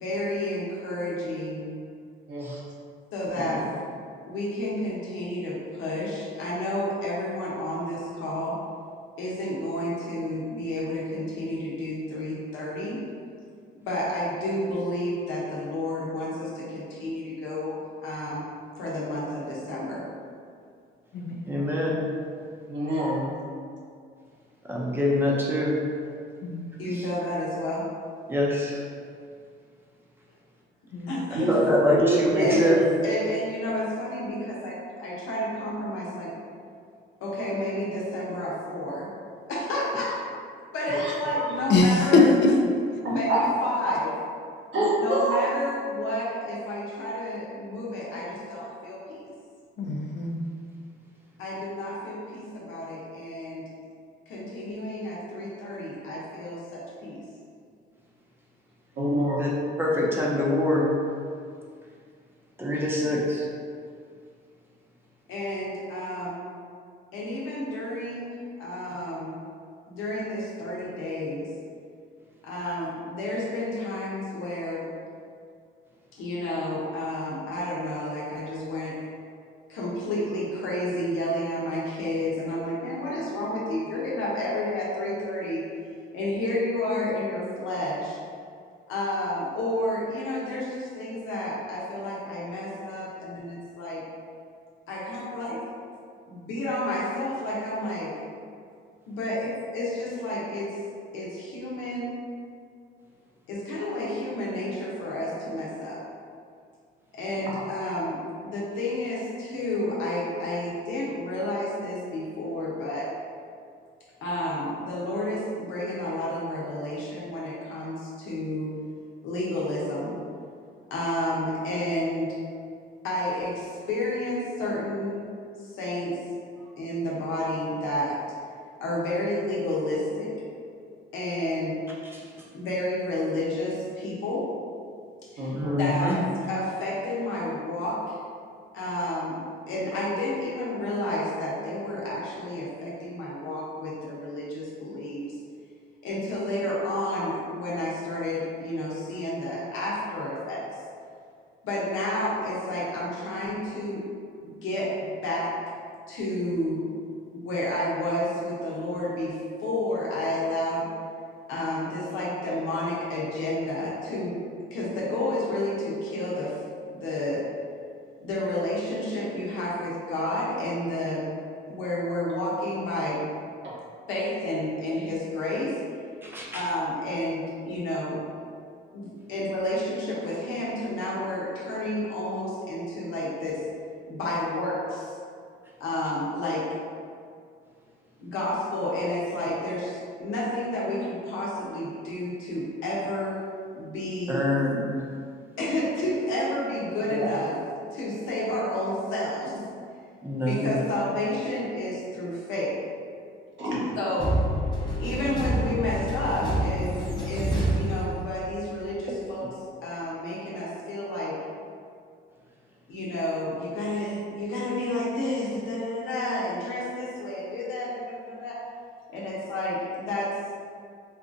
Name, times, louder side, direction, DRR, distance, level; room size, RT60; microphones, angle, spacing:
voice 1, 0.0-1.7 3.1-3.6 4.3-8.6 9.2-13.0 13.8-18.4 18.8-20.0 26.8-27.8 31.1-31.6 32.4-36.3 37.2-39.1 39.4-40.3 40.7-42.4 43.0-44.2 45.0-49.3 51.4-53.6 54.3-57.2 65.3-66.4 67.1-69.3 69.9-71.5 72.4-74.9 76.1-79.0 79.7-85.6 86.1-88.2 88.9-94.0 94.9-95.6 96.3-98.1 99.1-100.7 101.1-102.1 103.5-106.0 107.1-113.1 114.2-118.7 119.2-120.2 120.9-122.4 123.0-125.2 125.6-126.2 126.8-128.2 128.8-130.3 131.1-131.8 132.5-134.5 135.2-138.2 138.7-139.4 139.7-145.4 146.0-150.6 151.6-154.0 154.4-155.5 156.1-156.8 157.3-160.9 161.5-164.4 164.7-166.5 166.9-167.4 168.2-171.3 171.7-173.2 174.1-175.8 176.5-178.2 178.9-183.6 184.1-185.2 185.8-186.7 188.2-193.4 193.7-194.4 195.6-197.5 197.9-199.6 200.4-202.8 203.9-204.3 205.0-206.9 207.3-211.3 212.9-218.6 219.1-220.3, left 1 dB, 90° left, -5 dB, 0.8 m, -30 dB
voice 2, 2.3-2.6 22.7-23.2 31.3-31.6 31.9-32.7 40.9-41.5 43.3-43.4 43.9-44.0 44.7-45.4 58.9-59.5 107.4-107.6 126.6-126.7 135.4-135.9 173.6-173.8 197.1-197.3 203.6-203.9, right 1 dB, 65° right, -6 dB, 1.0 m, -26 dB
voice 3, 21.4-22.1 24.6-25.8 26.9-27.1 28.3-28.8 31.5-32.9 59.4-59.5 59.8-60.9 62.6-63.5 72.6-72.7 132.0-132.2 135.5-136.2 176.2-176.6 194.3-194.9 200.2-200.8, left 1 dB, 10° right, -4 dB, 0.7 m, -25 dB
voice 4, 26.4-27.0 30.9-31.2 41.7-42.6 42.9-43.0 49.8-50.4, left 3 dB, 60° left, 0 dB, 0.5 m, -22 dB
sound 1, 204.2-208.7, right 1 dB, 20° left, 0.8 m, -27 dB
4.2 x 2.4 x 2.5 m, 2.2 s
cardioid pair, 90°, 20 cm